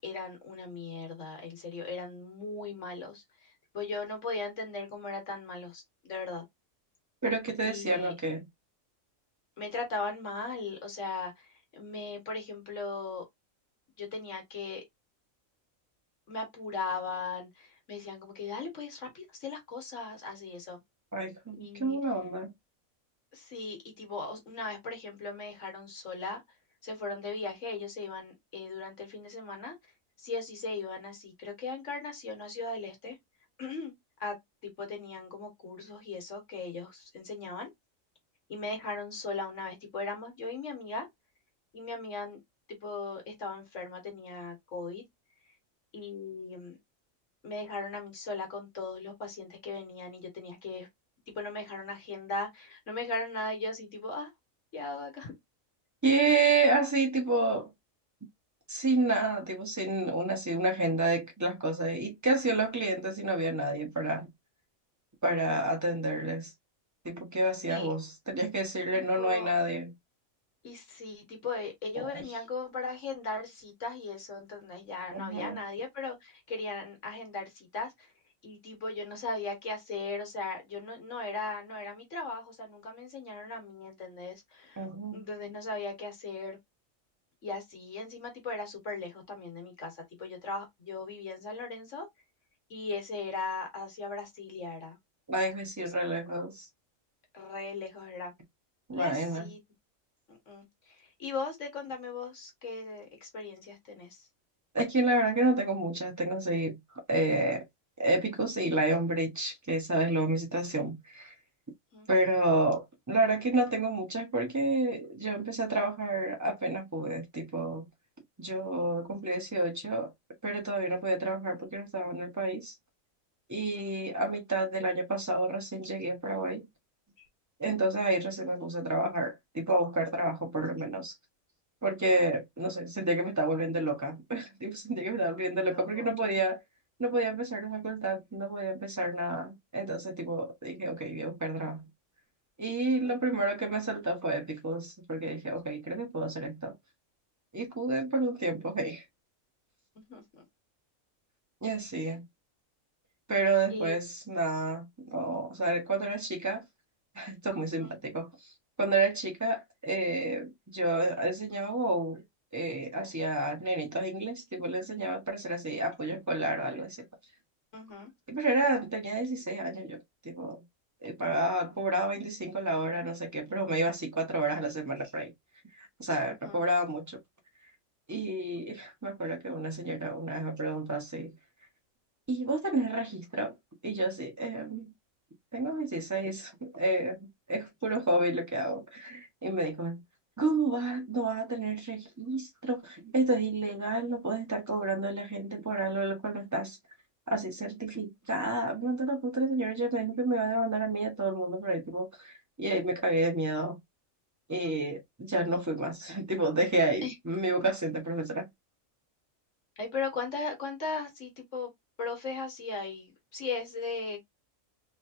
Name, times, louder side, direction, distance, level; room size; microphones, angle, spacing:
voice 1, 0.0-6.4 7.6-8.1 9.6-13.2 14.0-14.8 16.3-20.8 21.5-22.0 23.3-26.4 26.8-29.7 30.2-33.2 33.6-33.9 34.2-34.4 34.6-37.7 38.5-41.1 41.7-42.4 42.7-45.0 45.9-46.8 47.4-50.9 51.3-54.3 54.7-55.3 67.7-67.9 69.2-69.5 70.6-78.1 78.4-84.9 85.1-86.6 87.4-92.1 92.7-95.0 95.8-95.9 97.3-98.3 98.9-99.6 100.3-104.3 111.9-112.1 123.6-124.0 127.2-127.3 135.7-136.1 143.0-143.4 149.9-150.4 153.7-153.9 157.8-157.9 167.7-168.1 176.3-176.6 207.0-207.1 209.8-211.7 212.0-214.2, left 3 dB, 65° left, 1.6 m, -38 dB
voice 2, 7.2-8.4 21.1-22.5 56.0-57.7 58.7-64.3 65.2-66.5 67.0-69.9 72.0-72.2 75.1-75.6 84.8-85.2 95.3-96.6 98.9-99.5 104.7-106.8 107.1-107.6 108.0-111.3 112.1-117.9 118.4-120.1 120.4-122.7 123.5-126.6 127.6-131.1 131.8-136.6 137.0-141.9 142.6-146.7 147.5-149.0 151.6-152.2 153.3-156.6 157.1-158.3 158.8-162.2 162.5-167.0 168.3-170.0 170.2-170.6 171.0-175.3 175.8-177.1 178.1-181.3 182.3-183.5 183.8-184.9 185.5-190.0 190.4-196.8 197.3-203.8 204.5-208.5, right 2 dB, 15° right, 1.0 m, -30 dB
3.3 x 3.1 x 2.7 m
omnidirectional pair, 1.4 m